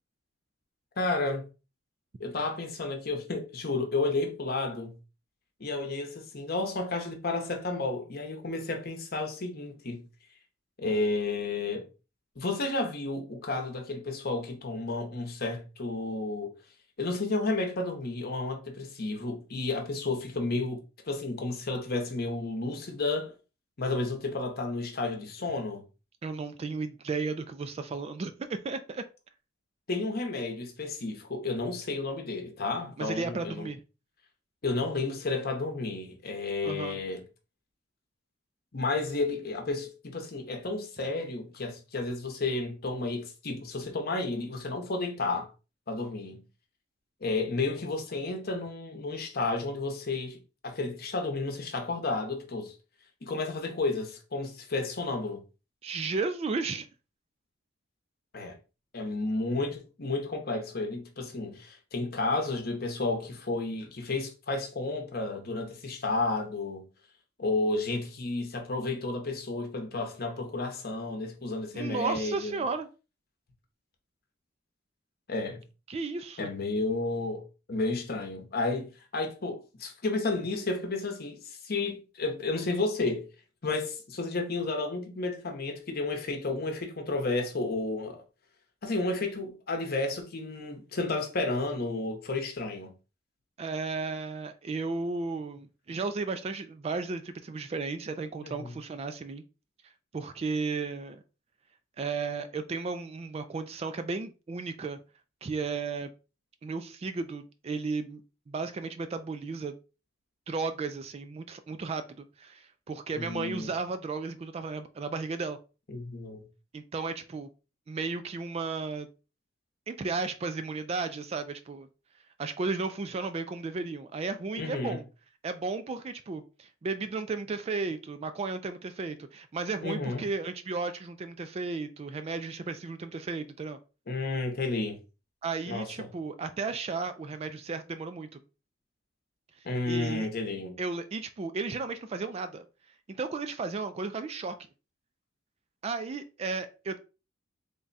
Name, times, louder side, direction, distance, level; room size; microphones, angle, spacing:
voice 1, 1.0-1.4 2.2-4.9 5.6-10.0 10.8-11.9 12.4-16.5 17.0-20.8 21.1-23.3 23.8-25.8 29.9-33.7 34.6-37.2 38.7-45.5 45.9-46.4 47.2-50.4 50.6-52.7 53.2-55.4 58.3-58.6 58.9-66.9 67.4-72.6 75.3-75.6 76.4-77.4 77.7-83.3 83.6-88.2 88.8-92.9 98.4-98.7 113.2-113.7 115.9-116.4 124.6-125.0 129.8-130.2 134.1-135.0 135.7-136.1 139.6-140.7, left 3 dB, 50° left, 0.8 m, -32 dB
voice 2, 26.2-29.0 33.0-33.8 36.6-37.0 55.8-56.9 71.7-72.9 75.9-76.5 93.6-99.4 100.1-101.2 102.0-105.0 105.4-106.1 106.6-108.2 108.5-109.8 110.5-115.6 116.7-117.5 117.9-119.1 119.9-121.9 122.4-125.0 125.4-133.8 135.4-138.4 139.9-140.3 140.8-142.6 143.1-144.6 145.8-147.0, right 4 dB, 30° right, 0.3 m, -34 dB
3.5 x 2.2 x 3.9 m
head